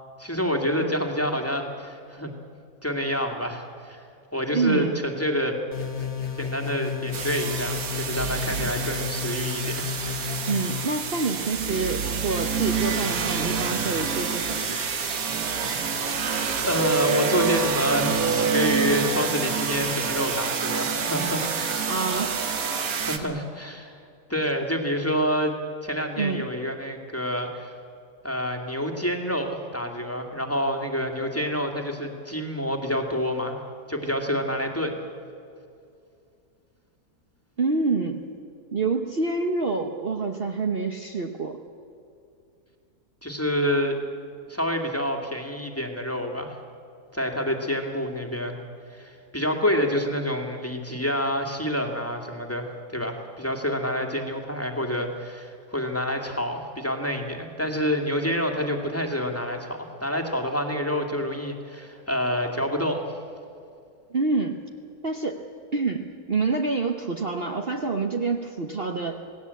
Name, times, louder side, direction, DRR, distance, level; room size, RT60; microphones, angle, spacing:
voice 1, 0.2-2.3 2.8-4.0 4.3-5.6 6.4-9.9 16.6-21.9 22.9-24.0 24.3-25.5 25.8-27.7 28.2-33.6 33.9-35.0 43.2-43.9 44.5-46.6 47.1-48.6 48.9-63.0, equal, 10° left, 2 dB, 2.2 m, -28 dB
voice 2, 4.5-5.0 10.5-14.8 21.9-22.4 26.2-26.4 37.6-38.2 38.7-41.6 64.1-64.6 65.0-65.4 65.7-69.2, right 4 dB, 40° right, 3 dB, 1.2 m, -27 dB
sound 1, 5.7-10.9, left 8 dB, 45° left, 1.8 m, -32 dB
sound 2, 7.1-23.2, right 5 dB, 65° right, 1.7 m, -27 dB
28.0 x 18.5 x 8.3 m, 2.5 s
omnidirectional pair, 1.6 m